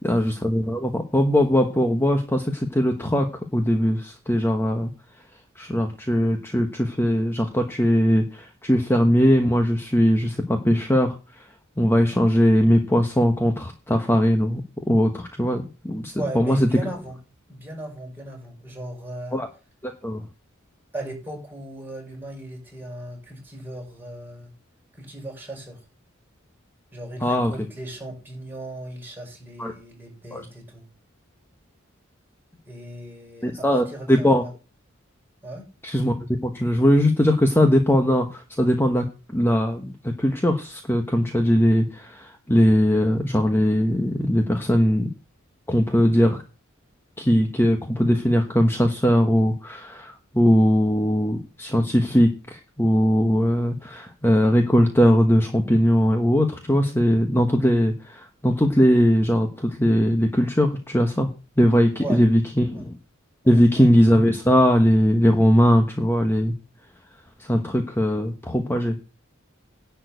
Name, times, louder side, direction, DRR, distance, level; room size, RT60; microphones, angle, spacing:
voice 1, 0.0-3.3 3.5-4.9 5.6-11.5 11.8-14.6 14.9-16.7 19.3-19.5 19.8-20.2 27.2-27.5 29.6-29.7 30.3-30.4 33.4-34.4 35.8-39.0 39.3-45.1 45.7-46.4 47.2-61.3 61.6-63.0 63.5-66.5 67.4-69.0, equal, 10° left, 4 dB, 1.2 m, -20 dB
voice 2, 16.2-17.2 17.5-19.4 20.9-24.5 25.0-25.8 26.9-30.9 32.7-34.5 35.4-35.7 62.0-62.2 62.7-62.9 63.4-63.8, right 1 dB, 10° right, -1 dB, 5.8 m, -37 dB
11.0 x 4.6 x 8.1 m, 0.33 s
head